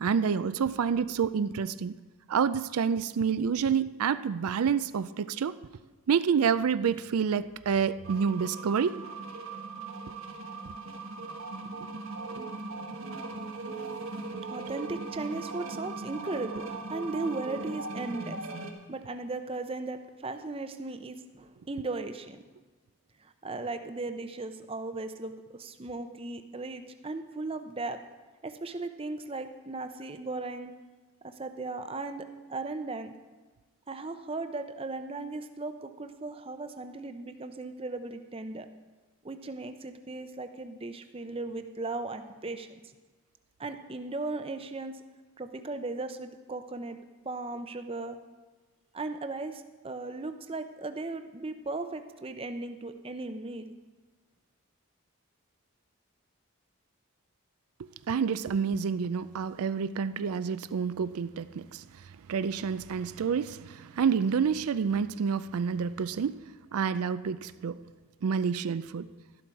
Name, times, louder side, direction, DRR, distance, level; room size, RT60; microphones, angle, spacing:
voice 1, 0.0-2.0 2.3-5.6 6.1-9.0 58.1-61.8 62.3-66.4 66.7-67.8 68.2-69.1, right 6 dB, 85° right, 14 dB, 0.4 m, -28 dB
sound 1, 8.0-18.7, right 3 dB, 65° right, 1.4 m, -39 dB
voice 2, 14.5-18.5 18.9-22.4 23.2-28.0 28.4-30.7 31.2-33.1 33.9-38.7 39.2-42.8 43.6-45.0 45.4-47.0 47.2-48.2 48.9-53.8, right 3 dB, 25° right, 8 dB, 0.6 m, -37 dB
12.5 x 11.5 x 4.6 m, 1.3 s
head